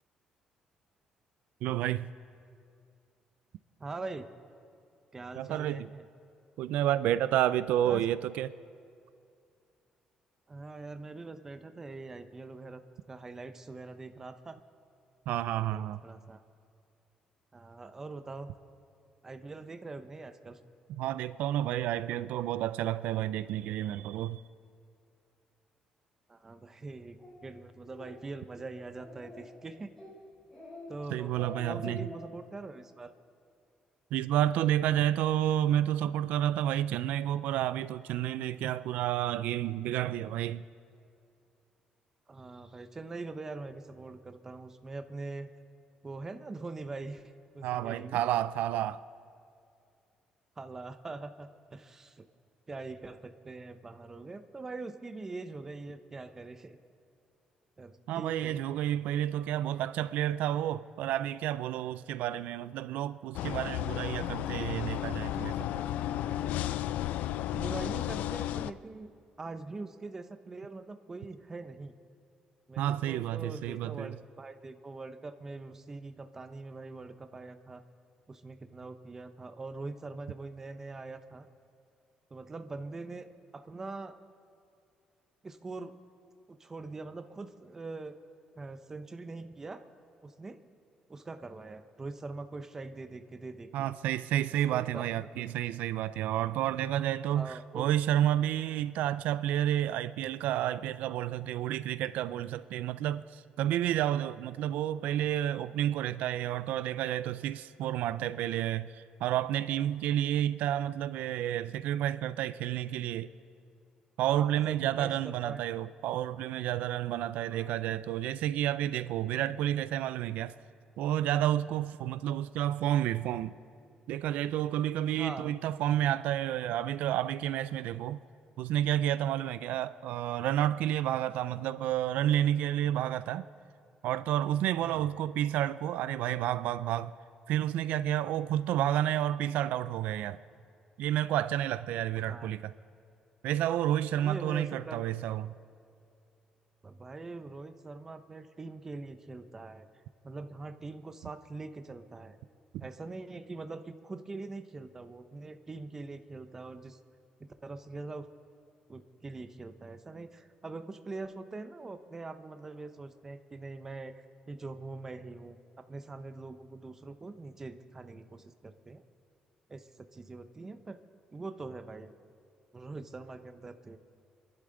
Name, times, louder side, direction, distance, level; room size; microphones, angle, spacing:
voice 1, 1.6-2.1 5.4-5.9 6.6-8.5 15.3-16.0 21.0-24.4 31.1-32.1 34.1-40.6 47.6-49.0 58.1-65.8 72.8-74.1 93.7-113.3 114.2-120.5 121.0-123.5 124.1-128.2 128.6-133.5 134.0-137.1 137.5-140.4 141.0-142.7 143.4-145.5 152.7-152.8, right 12 dB, 90° right, 0.3 m, -30 dB
voice 2, 3.8-4.3 5.1-6.0 7.8-8.0 10.5-12.8 13.1-14.6 15.6-16.4 17.5-18.5 19.2-20.6 26.3-27.2 27.4-29.9 30.9-31.3 31.7-33.1 42.3-45.5 46.0-48.2 50.6-52.3 52.7-56.8 57.8-58.6 67.5-69.1 69.4-71.9 72.7-77.8 78.3-81.5 82.3-83.3 83.5-84.2 85.4-86.0 86.5-88.2 88.6-89.9 90.2-90.6 91.1-93.9 94.7-95.4 97.3-97.9 114.3-115.6 117.5-117.7 125.2-125.5 134.8-135.1 142.1-142.5 144.2-145.0 146.8-149.9 150.2-152.4 152.8-157.0 157.6-158.3 158.9-169.0 169.7-171.0 171.3-172.1 172.7-174.0, right 3 dB, 20° right, 0.6 m, -43 dB
Speech, 27.2-27.3 27.8-28.1 28.5-28.6 28.9-29.6 30.0-30.2 30.5-30.9 31.2-32.3, left 1 dB, 15° left, 4.2 m, -45 dB
sound 1, 63.3-68.7, left 13 dB, 90° left, 0.4 m, -33 dB
26.5 x 11.0 x 3.8 m
cardioid pair, 175°, 3 cm